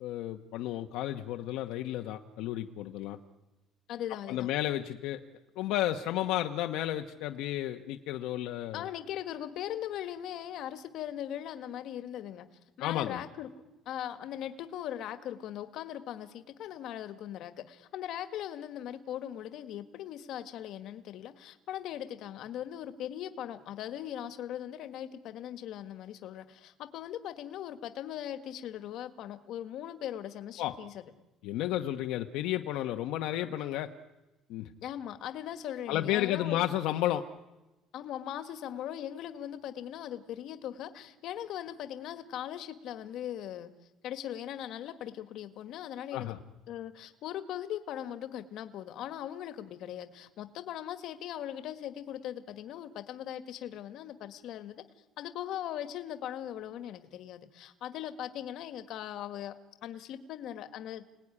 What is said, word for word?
அ பண்ணுவோம். காலேஜ் போறதெல்லாம் ரயில்ல தான். கல்லூரிக்கு போறதெல்லாம். அதுதான், அந்த அதுதான். மேல வச்சுட்டு ரொம்ப சிரமமா இருந்தா மேல வச்சுட்டு அப்படியே நிக்கிறதோ இல்ல ஆ நிக்கிறதுக்கு இருக்கும். பேருந்துகள்லயுமே அரசு பேருந்துகள்ல அந்த மாரி இருந்ததுங்க. மேல ஆமாங்க. ரேக் இருக்கும். ஆ அந்த நெட்டுக்கும் ஒரு ரேக் இருக்கும். அந்த உட்கார்ந்திருப்பாங்க சீட்டுக்கு அதுக்கு மேல இருக்கும் இந்த ரேக். அந்த ரேக்ல வந்து இந்த மாரி போடும்பொழுது, இது எப்படி மிஸ் ஆச்சா இல்ல என்னன்னு தெரியல. பணத்த எடுத்துட்டாங்க. அது வந்து ஒரு பெரிய பணம். அதாவது நான் சொல்றது வந்து இரண்டாயிரத்து பதினைந்துல அந்த மாரி சொல்றேன். அப்ப வந்து பார்த்தீங்கன்னா, ஒரு பத்தொன்பதாயிரம் சில்லற ரூவா பணம். ஒரு மூணு பேரோட அப்பா! செமஸ்டர் ஃபீஸ் அது. என்னங்க சொல்றீங்க? அது பெரிய பணம் இல்ல. ரொம்ப நெறைய பணங்க. ம். ஆமா. அதுதான் பல சொல்றேனே. பேருக்கு அது அதெல்லாம் ஒரு மாச சம்பளம். ஆமா. மாச சம்பளம். எங்களுக்கு வந்து பார்த்தீங்கன்னா, அது பெரிய தொகை. எனக்கு வந்து பார்த்தீங்கன்னா, ஸ்காலர்ஷிப்ல வந்து கிடைச்சிரும். ஏன்னா, நான் நல்லா படிக்கக்கூடிய பொண்ணு. அதனால எனக்கு ஆஹா. அ ஒரு பகுதி பணம் மட்டும் கட்டினா போதும். ஆனா, அவங்களுக்கு அப்படி கிடையாது. மொத்த பணமா சேர்த்தி அவளுகிட்ட சேர்த்தி குடுத்தது பார்த்தீங்கன்னா, ஒரு பத்தொன்பதாயிரம் சில்லற வந்து அந்த பர்ஸ்ல இருந்தது. அது போக அவ வச்சிருந்த பணம் எவ்வளவுன்னு எனக்கு தெரியாது. அதுல பார்த்தீங்கன்னா, எங்க கா அவ அந்த ஸ்லிப் அந்த அந்த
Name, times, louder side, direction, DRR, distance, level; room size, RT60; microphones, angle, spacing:
voice 1, 0.0-3.2 4.3-5.2 5.6-8.9 12.8-13.2 30.6-30.8 31.4-33.9 34.5-34.7 35.9-37.2 46.1-46.4, left 13 dB, 70° left, 5 dB, 1.2 m, -32 dB
voice 2, 3.9-4.5 8.7-12.5 12.8-13.5 13.8-31.0 34.8-36.6 37.9-43.7 44.0-46.4 46.7-54.8 55.2-59.5 59.8-61.1, left 11 dB, 55° left, 9 dB, 1.8 m, -39 dB
29.5 x 19.0 x 9.9 m, 1.1 s
cardioid pair, 165°, 0 cm